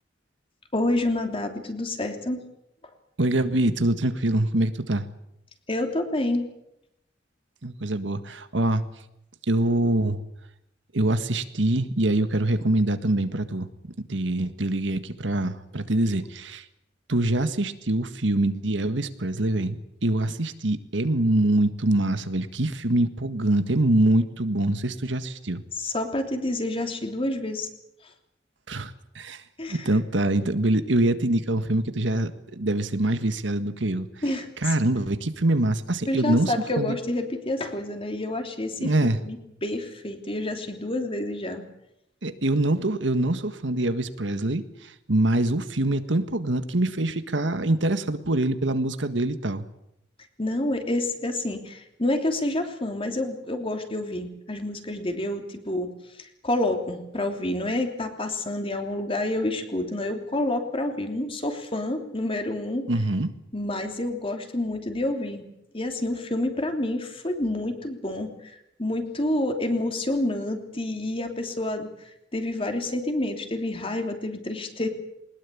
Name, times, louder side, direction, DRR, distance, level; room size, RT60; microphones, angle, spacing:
voice 1, 0.7-2.4 5.7-6.5 25.7-27.7 29.6-29.9 34.2-34.5 36.1-41.6 50.4-55.9 56.2-62.9 63.5-65.4 65.7-74.9, left 1 dB, 30° left, 5 dB, 3.1 m, -28 dB
voice 2, 3.2-5.1 7.6-8.8 9.5-10.2 10.9-13.7 14.1-16.6 17.1-25.6 28.7-29.4 29.7-34.1 34.6-36.9 38.8-39.2 42.2-49.6 62.9-63.3, right 1 dB, 85° right, 10 dB, 1.7 m, -24 dB
21.5 x 20.0 x 8.5 m, 0.81 s
head